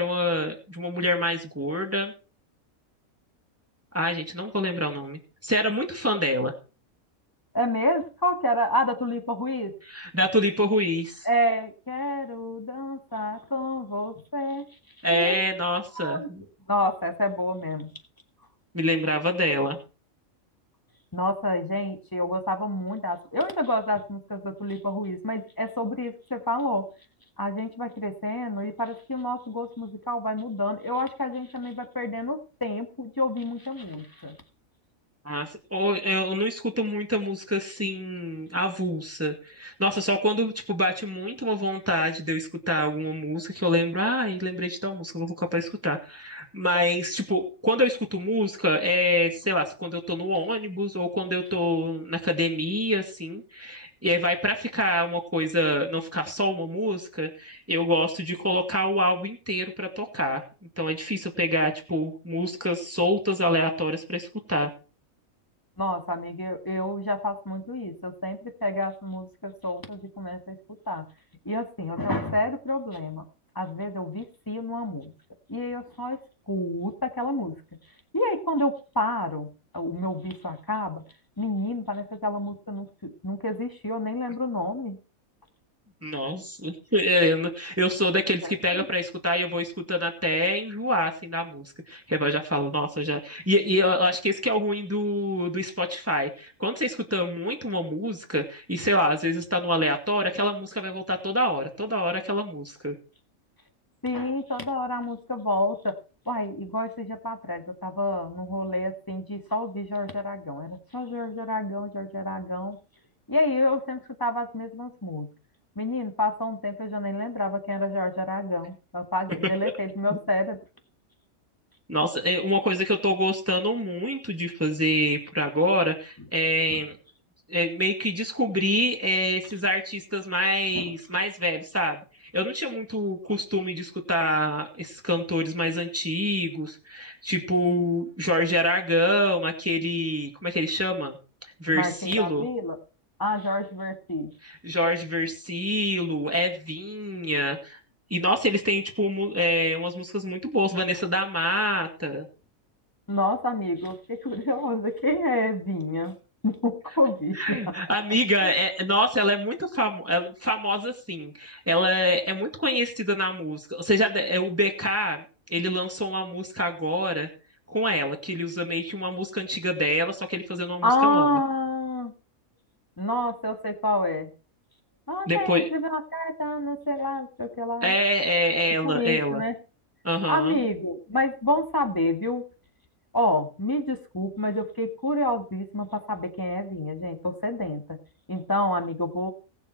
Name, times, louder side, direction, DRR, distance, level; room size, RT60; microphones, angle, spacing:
voice 1, 0.0-2.1 3.9-6.5 9.9-11.3 15.0-16.4 18.7-19.8 35.2-60.4 60.8-64.7 86.0-102.9 120.1-120.2 121.9-126.9 127.5-141.2 141.6-142.5 144.4-147.8 148.1-152.3 157.4-165.2 165.5-167.3 167.7-171.3 175.3-175.7 177.8-179.4 180.0-180.6, left 1 dB, 10° right, 3 dB, 2.1 m, -26 dB
voice 2, 7.5-9.7 11.3-14.7 15.1-15.4 16.0-16.3 16.7-17.9 21.1-26.9 27.4-34.4 65.8-70.6 70.9-71.0 71.5-73.2 73.6-75.1 75.5-76.2 76.5-77.6 78.1-79.5 79.7-81.0 81.4-85.0 88.4-88.9 104.0-105.9 106.3-112.8 113.3-115.3 115.8-120.6 130.7-130.8 141.7-142.8 143.2-144.3 153.1-156.1 156.4-157.6 158.4-158.5 170.8-172.1 173.0-174.3 175.1-177.9 178.8-179.5 180.3-182.4 183.1-187.8 188.3-189.3, left 1 dB, 15° left, 5 dB, 2.0 m, -28 dB
19.0 x 6.9 x 4.6 m, 0.35 s
omnidirectional pair, 1.5 m